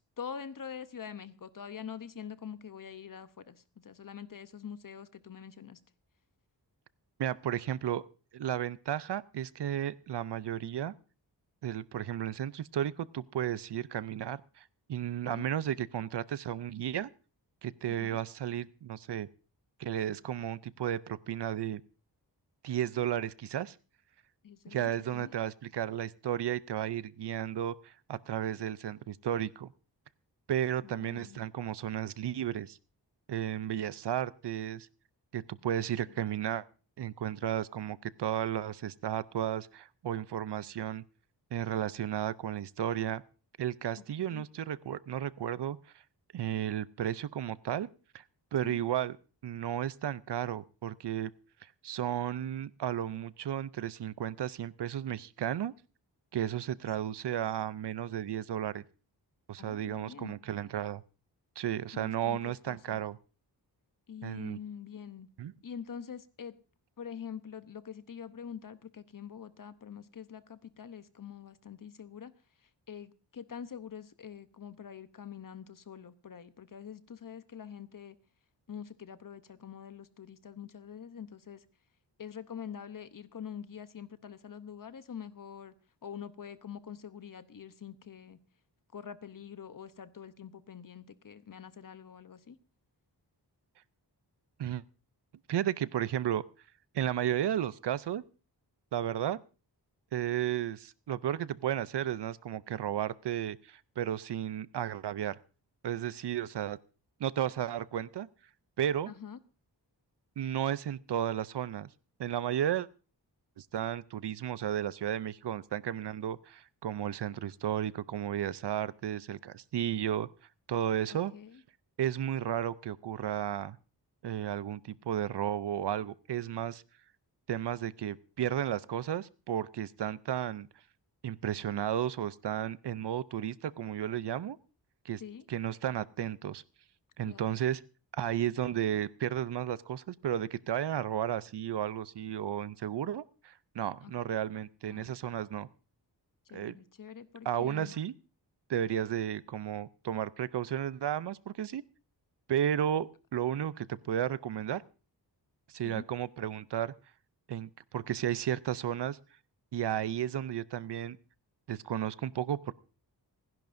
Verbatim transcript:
Todo dentro de Ciudad de México, todavía no diciendo como que voy a ir a afueras, o sea, solamente esos museos que tú me mencionaste. Mira, por ejemplo, la ventaja es que la mayoría, del, por ejemplo, en el centro histórico tú puedes ir, caminar, y n- a menos de que contrates a un guía que te va a salir, no sé, que le des como un tipo de propina de diez dólares quizás, Eso es ya es donde te va a bastante. explicar la historia y te va a ir guiando a través del centro histórico. Pero también Oh, están como zonas libres en Bellas Artes, que tú puedes ir a caminar, encuentras como que todas las estatuas o información eh, relacionada con la historia. El castillo no ok. estoy recuer- no recuerdo el precio como tal, pero Sí. igual no es tan caro porque son a lo mucho entre cincuenta a cien pesos mexicanos, que eso se traduce a menos de diez dólares. O sea, Oh, digamos como bien. que la entrada. Sí, o sea, No es tan no, no es tan costoso. caro. Y En... mm, bien. ¿Mm? Y entonces, eh, por ejemplo, lo que sí te iba a preguntar, porque aquí en Bogotá, por más que es la capital, es como bastante insegura. Eh, ¿qué tan seguro es eh, como para ir caminando solo por ahí? Porque a veces tú sabes que la gente no se quiere aprovechar como de los turistas muchas veces, entonces es recomendable ir con un guía siempre tal vez a los lugares o mejor, o uno puede como con seguridad ir sin que corra peligro o estar todo el tiempo pendiente que me van a hacer algo o algo así. Mm. Fíjate que, por ejemplo, en la mayoría de los casos, la verdad, es lo peor que te pueden hacer es nada más como que robarte, pero sin agraviar. Es decir, o sea, no te vas a dar cuenta, pero Ajá. no es en todas las zonas. En la mayoría está el turismo, o sea, de la Ciudad de México, donde están caminando como el centro histórico, como Bellas Artes, el castillo, todo Ok, eso. Es muy raro que ocurra eh, algún tipo de robo o algo. Es más temas de que pierden las cosas porque están tan impresionados o están en modo turista, como yo le llamo, que, es- sí, que no están atentos. claro. Entonces, ahí es donde pierdes más las cosas, pero de que te vayan a robar así o algo así o inseguro, no, no Ok. realmente, en esas Ah, zonas no. Eh, chévere, chévere, Aún porque así, deberías de como tomar precauciones nada más porque sí, pero lo único que te podría recomendar sería sí, como preguntar, en, porque si hay ciertas zonas y ahí es donde yo también desconozco un poco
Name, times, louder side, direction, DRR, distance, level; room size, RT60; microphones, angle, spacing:
voice 1, 0.2-5.8 15.2-15.4 17.9-18.2 24.4-25.3 30.8-31.4 36.0-36.4 44.0-44.4 48.6-48.8 59.6-60.4 61.9-63.0 64.1-65.3 65.6-66.5 67.0-72.3 72.6-78.2 78.7-81.6 82.2-85.7 86.0-88.4 88.9-92.6 109.1-109.4 121.1-121.6 135.2-135.5 137.3-137.6 144.0-144.1 144.9-145.1 146.5-147.9 155.8-156.1, left 8 dB, 50° left, 13 dB, 0.8 m, -45 dB
voice 2, 7.2-8.0 8.3-10.9 11.6-17.1 17.6-19.3 19.8-21.8 22.6-23.8 24.7-29.7 30.5-32.8 33.3-34.9 35.3-36.6 37.0-41.0 41.5-43.2 43.6-45.8 46.3-47.9 48.1-48.2 48.5-49.2 49.4-51.3 51.8-55.7 56.3-58.8 59.5-61.0 61.6-63.2 64.2-64.6 65.4-65.5 94.6-94.8 95.5-96.4 96.9-98.2 98.9-99.4 100.1-105.4 105.8-106.8 107.2-108.3 108.8-109.1 110.4-111.9 112.2-112.9 113.6-120.3 120.7-121.3 122.0-123.8 124.2-126.8 127.5-130.7 131.2-134.6 135.0-135.2 135.5-136.6 137.2-137.8 138.1-145.7 146.5-146.8 147.4-148.1 148.7-151.8 152.5-154.8 155.7-156.9 157.5-159.2 159.7-161.2 161.7-162.7, right 10 dB, 75° right, 18 dB, 0.6 m, -33 dB
27.0 x 10.5 x 2.6 m, 0.34 s
wide cardioid pair, 125°, 42 cm